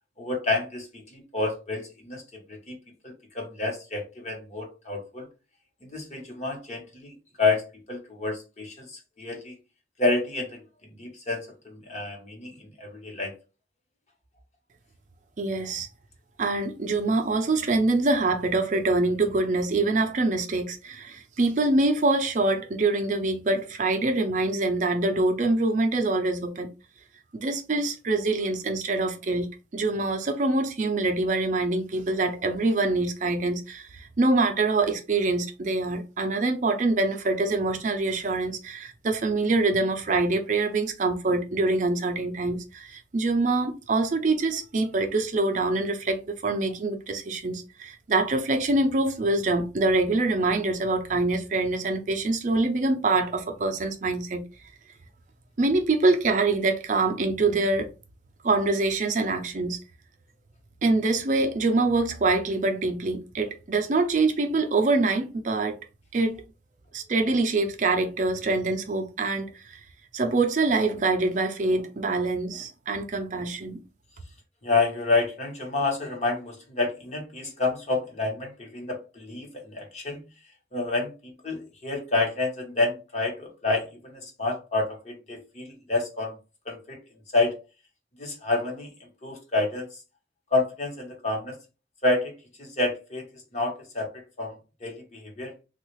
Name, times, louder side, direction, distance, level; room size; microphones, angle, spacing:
voice 1, 0.2-2.7 3.0-5.3 5.8-9.5 10.0-10.6 11.0-13.3 74.6-80.2 80.7-86.4 86.7-87.0 87.3-87.5 88.2-89.9 90.5-91.6 92.0-92.3 92.6-94.5 94.8-95.5, left 3 dB, 40° left, 1.0 m, -29 dB
voice 2, 15.4-15.9 16.4-26.7 27.3-29.5 29.7-54.4 55.6-57.9 58.4-59.8 60.8-65.8 66.1-66.4 66.9-69.8 70.1-73.8, right 2 dB, 45° right, 0.4 m, -25 dB
3.3 x 2.3 x 3.1 m
head